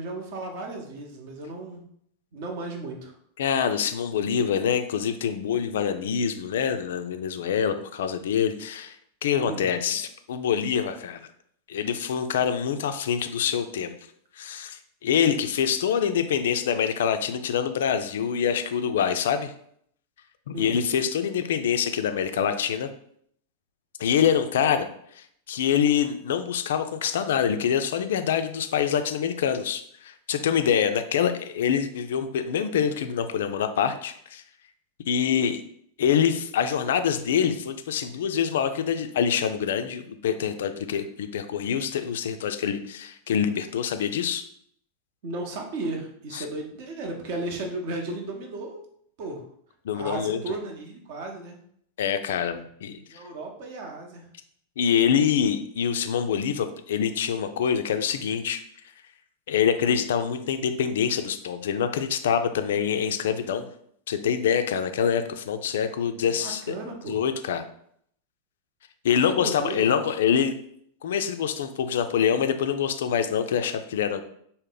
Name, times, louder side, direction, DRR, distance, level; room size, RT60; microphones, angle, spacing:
voice 1, 0.0-1.8 2.3-3.2 9.3-9.7 20.5-20.8 45.2-48.8 49.2-49.4 49.9-51.6 53.0-54.2 66.2-67.2 69.2-69.9, right 2 dB, 50° right, 2 dB, 0.7 m, -35 dB
voice 2, 3.4-8.9 9.2-11.2 11.7-13.9 14.4-19.5 20.5-22.9 24.0-24.9 25.2-34.4 35.1-35.6 36.0-44.4 46.3-46.4 49.8-50.6 52.0-53.0 54.8-58.6 59.5-63.7 64.1-66.6 67.1-67.6 69.0-70.6 71.0-74.2, left 8 dB, 60° left, 8 dB, 0.3 m, -25 dB
3.6 x 2.0 x 3.8 m, 0.67 s
figure-of-eight pair, 90°, 0 cm